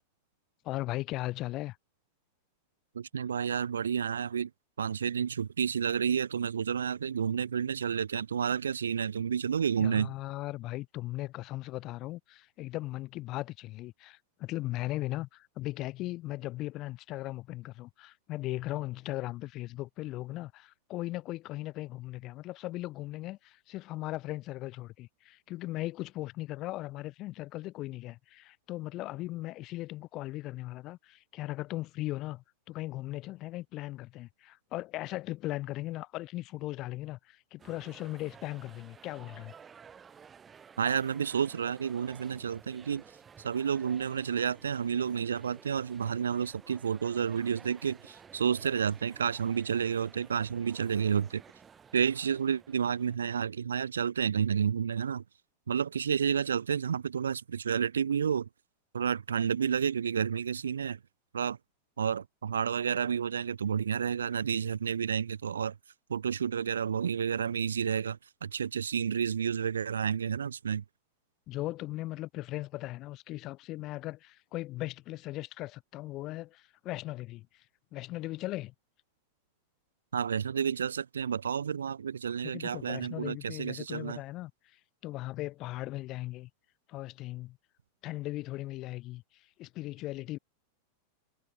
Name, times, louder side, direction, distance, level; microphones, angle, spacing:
voice 1, 0.6-1.8 9.8-39.5 71.5-77.5 77.9-78.7 82.4-84.5 85.0-86.5 86.9-87.6 88.0-89.2 89.6-90.4, left 17 dB, 35° left, 2.7 m, -38 dB
voice 2, 3.0-4.5 4.8-10.1 40.8-43.0 43.4-51.4 51.9-55.2 55.7-58.5 58.9-61.0 61.3-61.6 62.0-65.7 66.1-70.8 80.1-84.2, right 7 dB, 70° right, 0.4 m, -30 dB
sound 1, 37.6-53.2, right 7 dB, 20° right, 7.3 m, -54 dB
figure-of-eight pair, 90°, 0 cm